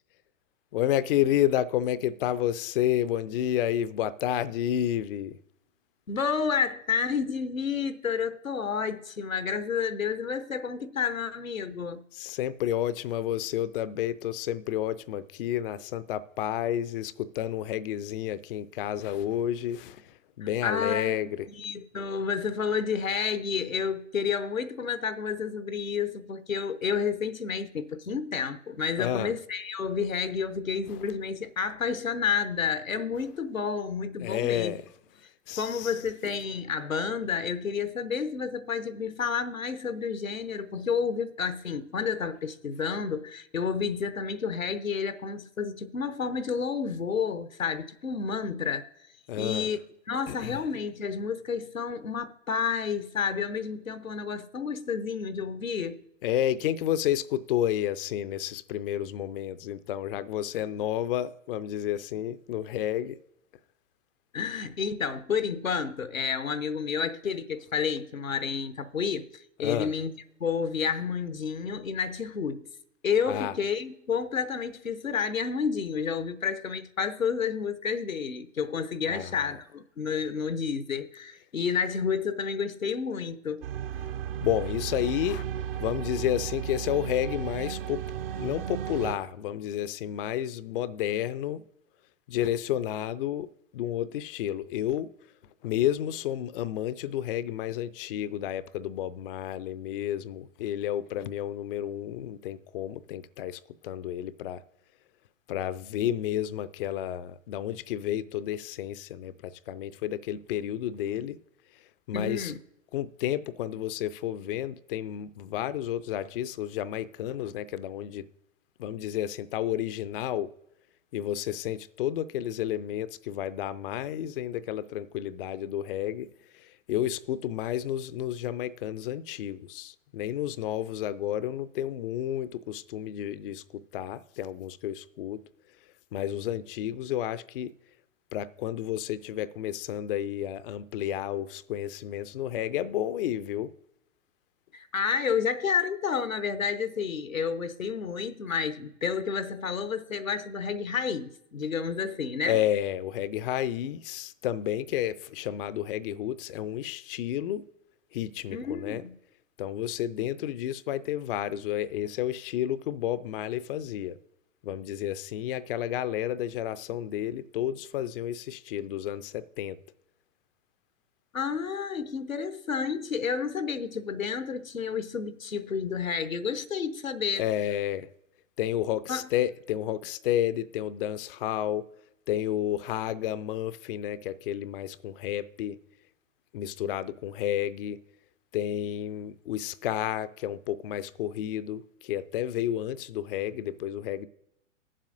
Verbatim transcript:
Oi, minha querida, como é que tá você? Bom dia, Ive. Boa tarde, Ive. Boa tarde, Vitor. Eu tô ótima, graças a Deus. E você, como que tá, meu amigo? Sempre ótima você, eu também tô sempre ótimo aqui na Santa Paz, escutando um reguezinho aqui em casa hoje, bem Ai, alegre. Vitor, você falou de reggae. Eu queria muito comentar com você sobre isso, porque eu, eu recentemente, tem pouquinho tempo, mas eu Ah, comecei a ouvir reggae e eu fiquei simplesmente apaixonada. É muito bom, muito bom mesmo. é. Como você tem a banda, eu queria saber se você pode me falar mais sobre o gênero, porque eu ouvi, assim, quando eu estava pesquisando, eu ouvi dizer também que o reggae ele é como se fosse tipo uma forma de louvor, sabe? Tipo um mantra. Ah. E, nossa, realmente, as músicas são uma paz, sabe? Ao mesmo tempo é um negócio tão gostosinho de ouvir. É, e quem que você escutou aí, assim, nesses primeiros momentos? Então, já que você é nova, vamos dizer assim, no reggae. Então, por enquanto, é um amigo meu, aquele que eu te falei, que mora em Capuí, ele me Ah, indicou ouvir Armandinho e Nath Roots. Eu ah, fiquei completamente fissurada em Armandinho, já ouvi praticamente quase todas as músicas dele, que eu consegui ah. achar no, no Deezer. E Nath Roots eu também gostei muito. Bom, isso aí, vamos dizer assim, que esse é o reggae mais, pop- não popular, vamos dizer assim, mais moderno, direcionado de um outro estilo. Eu mesmo sou amante do reggae mais antigo, da época do Bob Marley mesmo. Ele é o, para mim, é o número um, não tem como, tem que estar escutando ele para para ver mesmo aquela, da onde que veio toda a essência, né? Praticamente foi daquele período dele, mas Uhum. com o tempo, quando você for vendo, tem vários outros artistas, os jamaicanos, né, que é da onde, vamos dizer assim, tá o original, e você sente todos aqueles elementos que vai dar mais ainda aquela tranquilidade do reggae. Eu escuto mais nos, nos jamaicanos antigos. Nem nos novos agora eu não tenho muito costume de, de escutar, tem alguns que eu escuto, mas os antigos eu acho que para quando você estiver começando aí a ampliar os conhecimentos no reggae é bom ir, viu? Ah, eu já quero então. Na verdade, assim, eu gostei muito, mas pelo que você falou, você gosta do reggae raiz, digamos assim, né? É, o reggae raiz também, que é chamado reggae roots, é um estilo rítmico, né? Hum. Então você dentro disso vai ter vários. É- Esse é o estilo que o Bob Marley fazia, vamos dizer assim, e aquela galera da geração dele, todos faziam esse estilo dos anos setenta. Ah, que interessante. Eu não sabia que, tipo, dentro tinha os subtipos do reggae. Eu gostei de saber. Tem o Ah, rocksteady, tem o rocksteady, tem o dancehall, tem o raga muffin, né, que é aquele mais com rap misturado com reggae. Tem o ska, que é um pouco mais corrido, que até veio antes do reggae, depois o reggae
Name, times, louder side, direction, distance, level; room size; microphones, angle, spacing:
voice 1, 0.7-5.4 12.1-21.5 29.0-29.3 30.9-31.1 34.2-34.8 35.5-35.9 49.3-49.7 50.3-50.6 56.2-63.2 69.6-69.9 73.3-73.5 79.1-79.5 84.4-85.5 85.8-88.0 88.3-91.6 92.3-95.1 95.6-104.6 105.5-111.4 112.1-112.5 112.9-118.3 118.8-120.5 121.1-126.3 126.5-133.6 133.9-135.4 136.1-137.7 138.3-143.7 152.5-157.7 158.1-159.0 159.6-164.2 164.6-169.8 177.4-178.1 178.6-181.9 182.3-185.8 186.5-188.0 188.5-194.3, left 11 dB, 45° left, 0.4 m, -31 dB
voice 2, 6.1-12.0 20.6-34.7 35.6-48.9 49.4-49.8 50.1-56.0 64.3-70.1 70.4-72.7 73.0-83.6 112.1-112.6 144.7-152.6 158.5-159.2 171.3-177.4 179.1-179.2, left 6 dB, 90° left, 0.7 m, -30 dB
sound 1, 83.6-89.2, right 9 dB, 45° right, 0.8 m, -34 dB
20.0 x 7.5 x 2.5 m
figure-of-eight pair, 105°, 39 cm